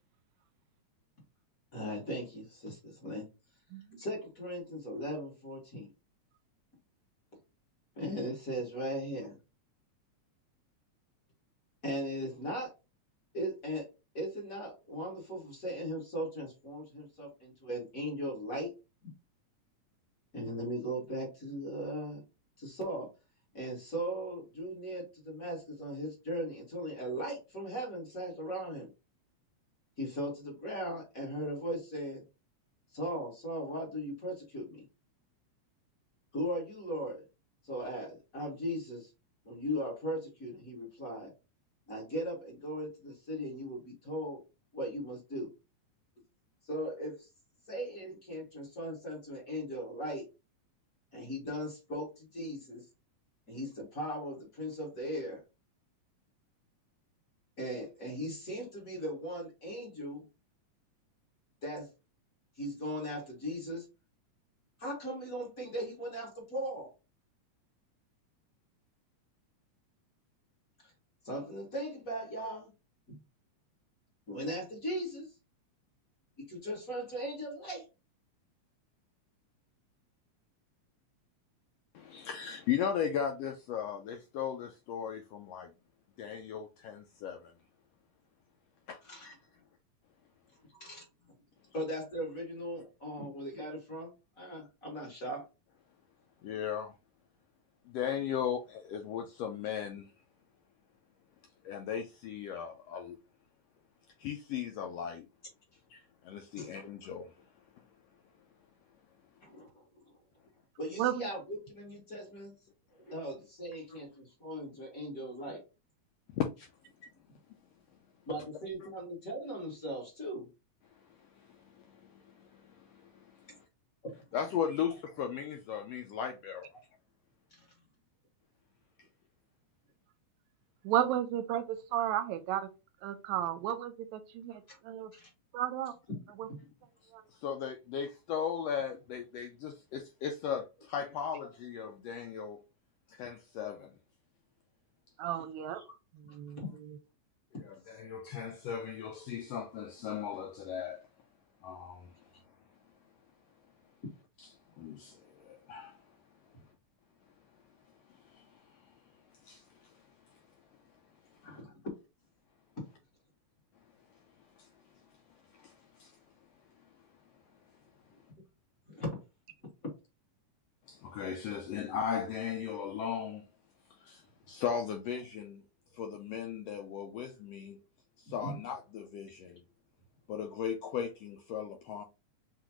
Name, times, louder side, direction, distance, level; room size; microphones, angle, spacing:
voice 1, 1.7-3.3 3.9-5.9 7.9-9.3 11.8-12.7 13.3-13.9 14.1-18.7 20.3-22.2 22.6-23.1 23.5-28.9 30.0-32.2 32.9-34.8 36.3-37.2 37.6-39.1 39.4-41.3 41.9-44.4 44.7-45.5 46.7-47.3 47.7-50.2 51.1-52.8 53.5-55.4 57.6-60.2 61.6-61.9 62.6-63.8 64.8-66.9 70.8-70.9 71.2-72.7 73.1-73.2 74.3-75.3 76.5-77.8 89.0-89.3 90.8-91.0 91.7-94.1 94.4-95.4 106.6-106.7 109.4-109.8 110.8-112.5 113.0-115.6 118.3-120.5 124.0-124.1 127.5-127.7 134.7-134.8 135.1-135.3 136.1-136.2 145.8-145.9 146.3-146.7 161.4-161.7 168.9-169.1 178.3-178.5, equal, 35° left, 1.6 m, -38 dB
voice 2, 81.9-85.7 86.2-87.5 88.9-89.3 96.4-96.9 97.8-100.1 101.6-103.2 104.2-105.3 105.9-107.3 116.3-116.7 117.0-117.1 121.2-123.6 124.3-126.7 137.3-142.6 143.1-143.9 147.6-151.1 151.6-152.4 154.4-154.5 154.8-156.0 158.1-158.9 159.4-159.9 161.5-161.6 164.6-164.7 165.5-166.2 170.9-173.5 174.0-175.6 175.9-177.8 178.2-179.6 180.3-182.0, left 8 dB, 80° left, 1.5 m, -37 dB
voice 3, 110.9-111.3 130.8-132.7 133.0-135.1 135.5-135.9 136.4-136.5 137.1-137.2 145.2-145.8 146.1-147.0, right 11 dB, 85° right, 1.9 m, -33 dB
5.8 x 2.5 x 2.9 m
omnidirectional pair, 3.3 m